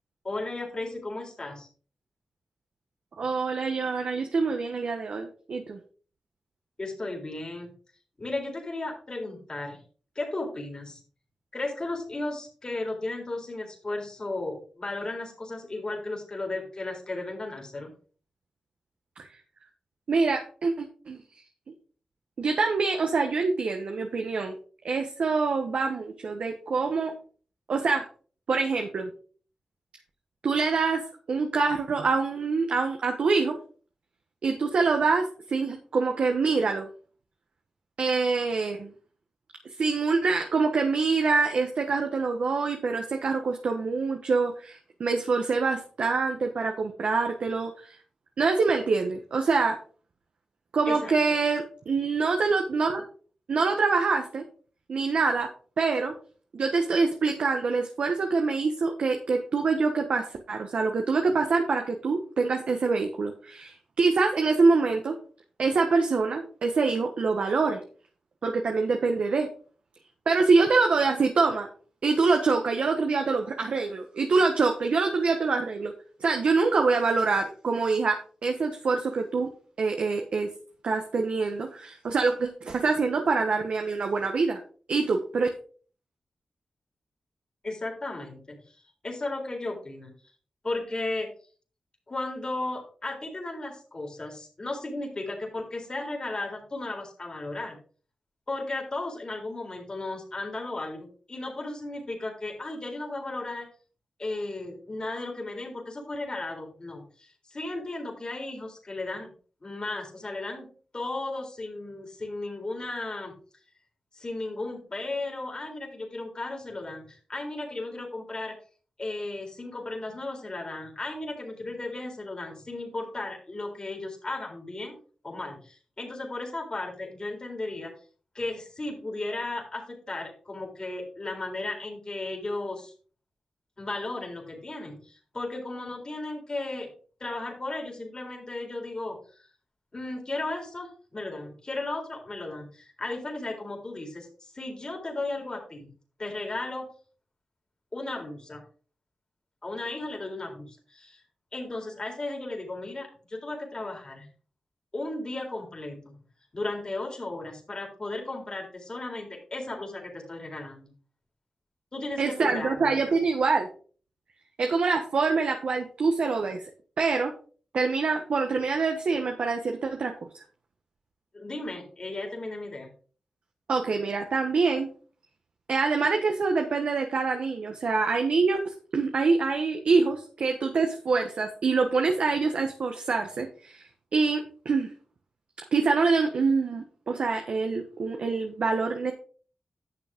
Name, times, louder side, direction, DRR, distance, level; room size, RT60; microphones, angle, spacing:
voice 1, 0.2-1.7 6.8-7.7 8.2-9.8 10.2-11.0 11.5-17.9 50.9-51.2 87.6-88.8 89.0-90.1 90.6-91.3 92.1-97.8 98.5-103.7 104.2-109.3 109.6-110.7 110.9-113.4 114.1-118.5 119.0-125.0 125.2-127.9 128.3-132.9 133.8-136.9 137.2-139.5 139.9-145.9 146.2-146.9 147.9-148.6 149.6-151.2 151.5-154.3 154.9-156.2 156.5-160.9 161.9-162.9 171.3-172.9, left 2 dB, 40° left, 0 dB, 3.8 m, -35 dB
voice 2, 3.2-5.8 20.1-21.2 22.4-24.6 24.8-27.1 27.7-28.1 28.5-29.1 30.4-33.6 34.4-36.9 38.0-38.9 39.8-47.9 48.4-49.8 50.7-53.0 53.5-54.4 54.9-55.5 55.8-56.1 56.5-65.2 65.6-67.8 68.4-69.5 70.3-71.7 72.0-75.9 76.2-79.5 79.8-80.5 80.8-84.6 84.9-85.5 162.2-163.7 164.6-166.6 167.0-167.3 167.7-170.1 173.7-174.9 175.7-183.8 184.1-184.9 185.7-189.1, right 4 dB, 75° right, 3 dB, 1.2 m, -25 dB
11.0 x 7.0 x 3.6 m, 0.41 s
cardioid pair, 50°, 2 cm